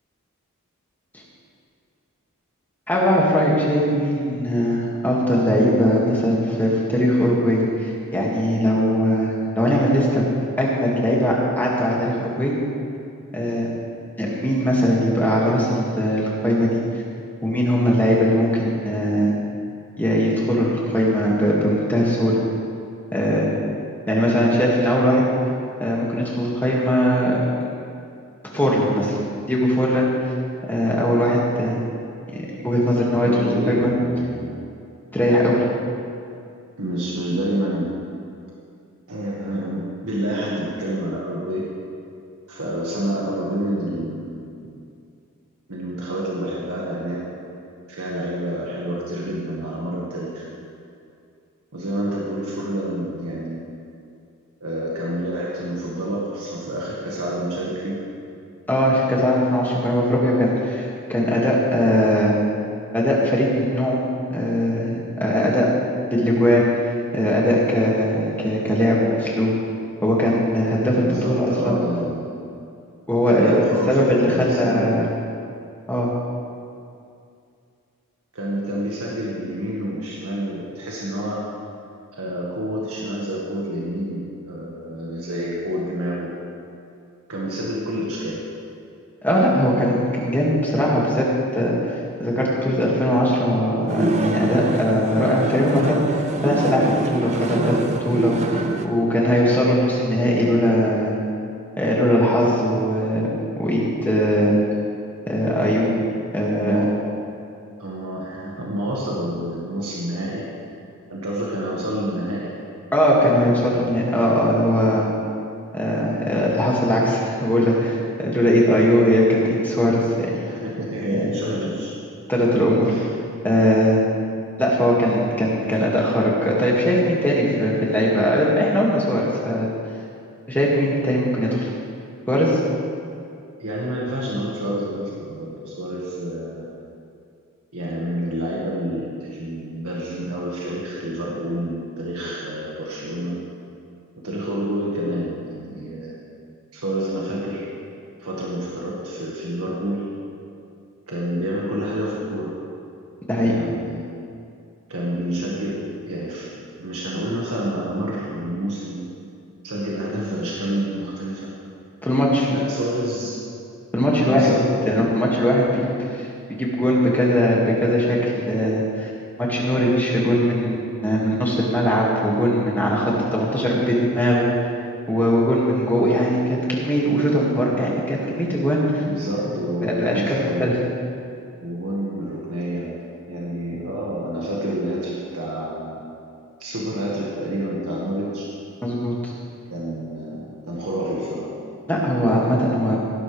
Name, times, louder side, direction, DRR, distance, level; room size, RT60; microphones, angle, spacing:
voice 1, 2.9-10.3 10.6-12.5 13.3-13.7 14.2-16.8 17.4-19.3 20.0-22.4 23.1-23.5 24.1-25.2 25.8-27.4 28.5-29.2 29.5-30.1 30.7-31.8 32.3-33.9 35.1-35.6 58.7-62.3 62.9-64.0 64.3-65.7 66.1-66.7 67.1-69.5 70.0-71.7 73.1-73.6 73.9-75.1 75.9-76.1 89.2-91.3 91.5-91.8 92.2-101.1 101.8-104.6 105.3-105.9 106.3-106.8 112.9-115.1 115.7-120.4 121.1-121.3 122.3-122.9 123.4-124.0 124.6-129.7 130.5-131.7 132.3-132.6 153.3-153.5 162.0-162.5 163.9-164.5 164.9-166.3 166.6-169.1 169.4-170.8 171.0-174.7 175.1-179.0 179.8-180.7 188.8-189.3 191.9-193.0, equal, 10° left, -5 dB, 2.3 m, -20 dB
voice 2, 33.2-34.7 36.8-37.9 39.1-41.6 42.5-44.4 45.7-47.2 47.9-50.4 51.7-53.6 54.6-58.0 71.0-72.3 73.3-75.1 78.3-81.4 82.2-86.3 87.3-88.4 106.6-107.0 107.8-110.4 111.1-112.5 113.6-114.1 120.5-121.9 122.9-123.0 133.6-136.7 137.7-143.3 144.2-146.2 146.7-147.7 148.2-150.1 151.1-152.5 153.4-154.0 154.9-156.5 156.8-159.0 159.6-161.5 162.5-163.4 164.2-165.2 179.1-180.7 181.6-182.9 183.3-186.0 186.6-188.4 189.7-191.5, right 1 dB, 85° right, -5 dB, 1.8 m, -28 dB
sound 1, 93.9-98.8, right 2 dB, 30° right, 0.7 m, -25 dB
17.0 x 12.0 x 3.5 m, 2.5 s
head